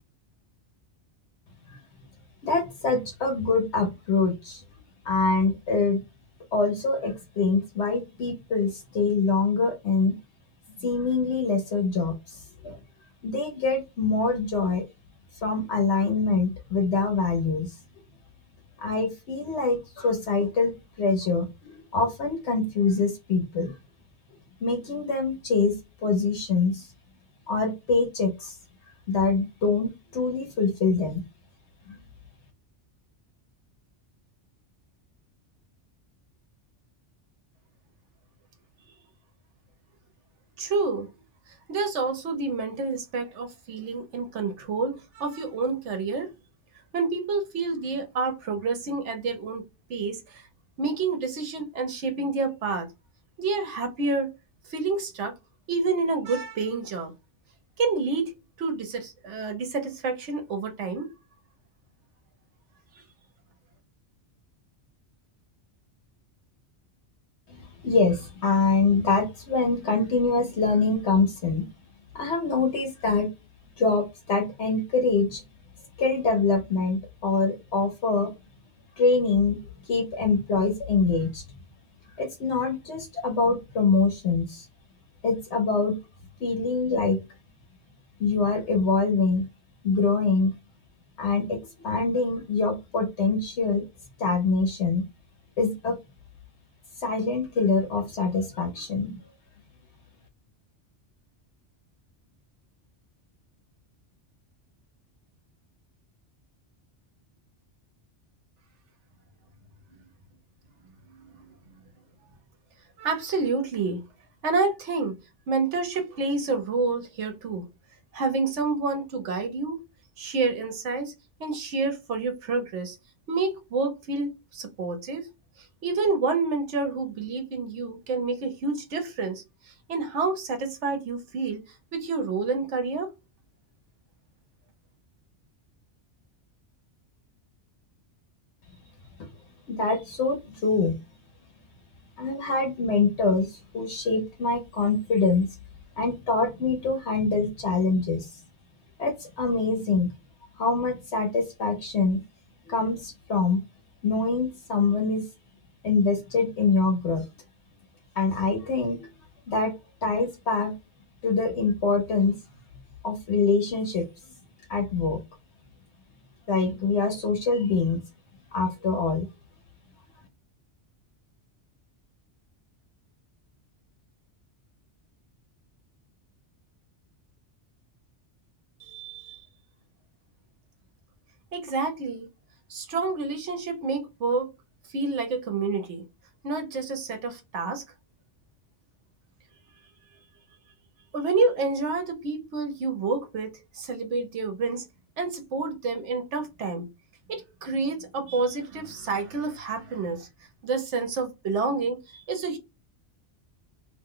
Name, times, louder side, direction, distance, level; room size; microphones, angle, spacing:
voice 1, 2.4-4.6 5.0-6.0 6.5-10.2 10.8-12.8 13.2-14.8 15.4-17.7 18.8-23.7 24.6-26.9 27.5-28.6 29.1-31.2 67.5-67.6 67.8-71.7 72.1-73.3 73.8-75.4 76.0-78.3 79.0-79.6 79.9-81.4 82.2-84.7 85.2-86.0 86.4-87.2 88.2-89.5 89.8-90.5 91.2-93.9 94.2-95.0 95.6-96.0 97.0-99.2 139.2-139.3 139.7-141.0 142.2-145.5 146.0-148.4 149.0-150.1 150.6-152.2 152.7-153.6 154.0-155.2 155.8-157.2 158.2-159.1 159.5-159.7 160.0-160.7 161.2-162.4 163.0-164.0 164.7-165.2 166.5-168.0 168.5-169.3, left 4 dB, 70° left, 1.0 m, -24 dB
voice 2, 40.6-41.1 41.7-46.3 46.9-49.6 49.9-50.4 50.8-52.9 53.4-54.3 54.7-55.3 55.7-57.1 57.8-58.3 58.6-61.1 111.1-111.2 112.3-112.4 113.0-114.0 114.4-115.2 115.5-117.6 118.1-119.8 120.2-121.1 121.4-123.0 123.3-125.3 125.8-129.4 129.9-131.6 131.9-133.1 178.8-179.4 181.5-182.3 182.7-184.5 184.9-186.0 186.4-187.8 191.1-194.8 195.2-196.8 197.3-200.3 200.6-202.6, right 4 dB, 80° right, 1.2 m, -28 dB
2.8 x 2.1 x 3.6 m
omnidirectional pair, 1.2 m